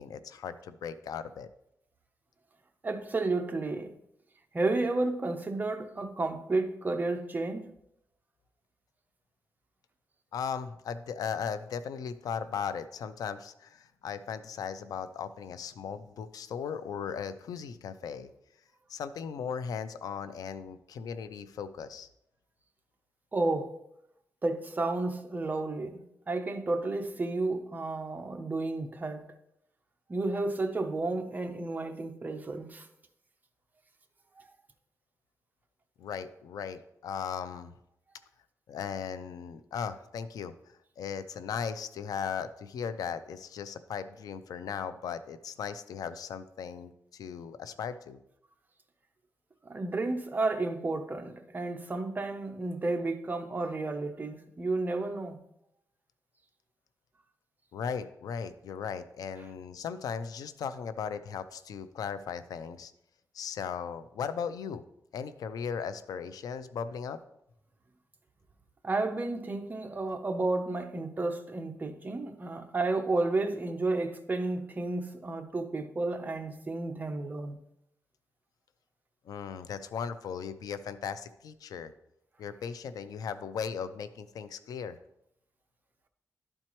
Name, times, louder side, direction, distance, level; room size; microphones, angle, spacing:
voice 1, 0.0-1.5 10.3-18.3 18.9-22.1 36.0-37.7 38.7-40.5 41.0-48.2 57.7-62.9 63.3-64.8 65.1-67.2 79.2-81.9 82.4-85.0, left 7 dB, 90° left, 0.4 m, -37 dB
voice 2, 2.8-3.9 4.5-7.6 23.3-23.8 24.4-29.3 30.1-32.9 34.4-34.5 49.6-55.4 68.8-77.6, right 2 dB, 30° right, 0.7 m, -32 dB
11.5 x 4.4 x 3.0 m
wide cardioid pair, 115°, 6 cm